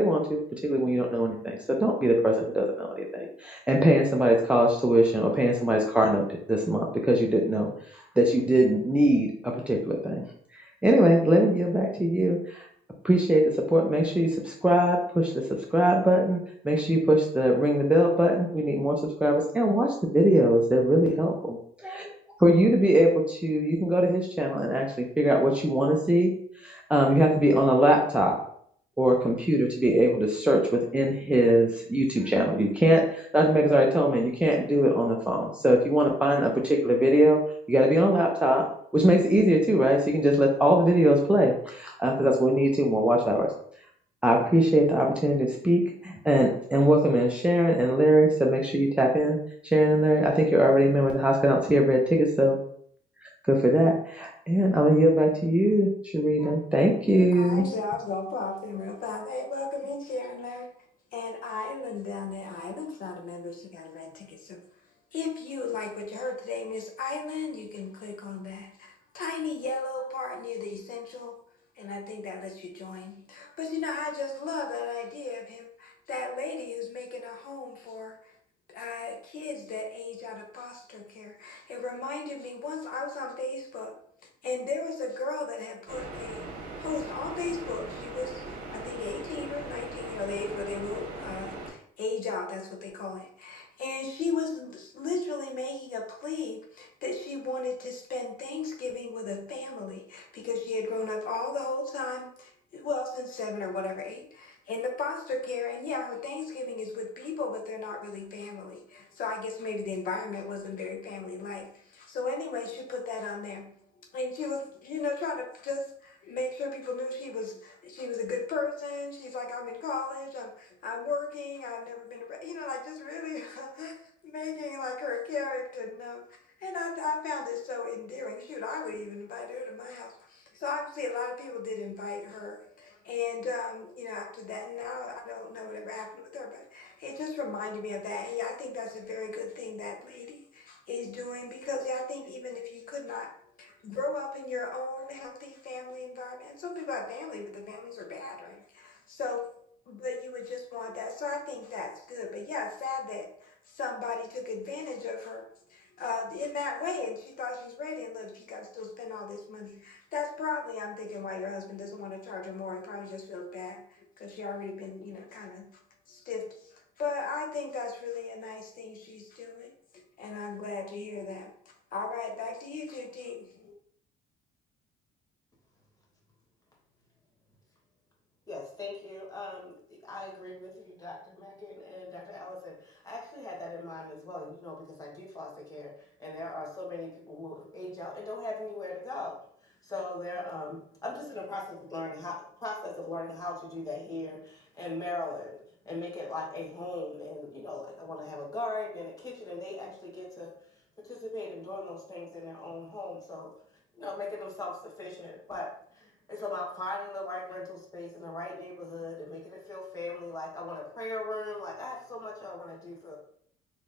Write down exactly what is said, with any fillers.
they want to, particularly when you don't know anything. So don't be the person who doesn't know anything and paying somebody's college tuition or paying somebody's car note this month because you didn't know that you didn't need a particular thing. Anyway, let me give back to you. Appreciate the support. Make sure you subscribe. Push the subscribe button. Make sure you push the ring the bell button. We need more subscribers. And watch the videos. They're really helpful. For you to be able to, you can go to his channel and actually figure out what you want to see. Um, you have to be on a laptop or a computer to be able to search within his YouTube channel. You can't, Doctor Megan's already told me, you can't do it on the phone. So if you want to find a particular video, you got to be on a laptop, which makes it easier too, right? So you can just let all the videos play, because uh, that's what we need to, more watch hours. I appreciate the opportunity to speak, and, and welcome in Sharon and Larry, so make sure you tap in, Sharon and Larry. I think you're already a member of the House Scouts here, red tickets, so good for that. And I'll yield back to you, Sharita. Thank you. All right, y'all, I'm going to pop in real fast. Hey, welcome in, Sharon, Larry. And Island down there. Island's not a member, she got a red ticket, so if you like what you heard today, Miss Island, you can click on that tiny yellow part near the essential, and I think that lets you join. But you know, I just love that idea of him, that lady who's making a home for uh, kids that age out of foster care. It reminded me, once I was on Facebook, and there was a girl that had put a post on Facebook. She was, I think, eighteen or nineteen, you know, the age where they will uh, age out, that's what they call it. And she was literally making a plea that she wanted to spend Thanksgiving with a family because she had grown up all the whole time, well, since seven or whatever, eight, in the foster care. And yeah, her Thanksgiving is with people, but they're not really family. So I guess maybe the environment wasn't very family-like. So anyway, she put that on there. And she was, you know, trying to just make sure people knew she was she was a good person. She's like, I'm in college, I'm I'm working, I've never been, you know, like just really making like her character know. And I, I found it so endearing. Shoot, I would even invite her to my house. So obviously a lot of people did invite her. And, um, you know, after that, now I don't know whatever happened with her, but it just reminded me of that. And yeah, I think that's a very good thing that lady is doing, because yeah, I think even if you could not grow up in your own healthy family environment, and some people have family, but the families are bad, right? So, but you would just want that. So I think that's good. But yeah, it's sad that somebody took advantage of her uh, in that way, and she thought she's ready, and look, she's got to still spend all this money. That's probably, I'm thinking, why your husband doesn't want to charge her more. He probably just feels bad because she already been, you know, kind of stiffed. But I think that's really a nice thing she's doing, and I'm glad to hear that. All right, back to you two, T. Yes, thank you. Um, I agree with you, Doctor Megan and Doctor Allison. I actually had that in mind as well, you know, because I do foster care, and there are so many people who age out and don't have anywhere to go. So there, um, I'm just in the process of learning how process of learning how to do that here in Maryland and make it like a home. And you know, like I want to have a garden and a kitchen, and they actually get to participate in doing those things in their own home. So you know, making them self-sufficient, but it's about finding the right rental space in the right neighborhood and making it feel family. Like I want a prayer room. Like I have so much I want to do for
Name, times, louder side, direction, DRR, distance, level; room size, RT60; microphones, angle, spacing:
voice 1, 0.0-7.7 7.9-10.3 10.8-12.7 13.0-15.4 15.7-16.4 16.6-22.1 22.4-26.3 26.6-28.4 29.0-37.4 37.7-38.7 38.9-43.5 44.2-49.4 49.7-52.6 53.5-57.7, equal, 5° right, -1 dB, 0.5 m, -22 dB
voice 2, 57.3-60.7 61.1-64.6 65.1-71.4 71.8-78.4 78.7-83.9 84.4-86.5 86.8-113.7 114.1-143.3 143.6-149.5 149.9-155.4 155.7-165.7 166.1-169.7 170.2-171.5 171.9-173.8, left 4 dB, 55° left, 3 dB, 0.6 m, -36 dB
sound 1, 85.9-91.7, right 2 dB, 55° right, 1.1 m, -40 dB
voice 3, 178.5-179.8 180.0-185.9 186.2-189.3 189.6-200.5 201.0-203.5 204.0-205.7 205.9-213.2, left 2 dB, 20° left, -2 dB, 1.2 m, -39 dB
3.9 x 3.0 x 2.6 m, 0.63 s
cardioid pair, 110°, 17 cm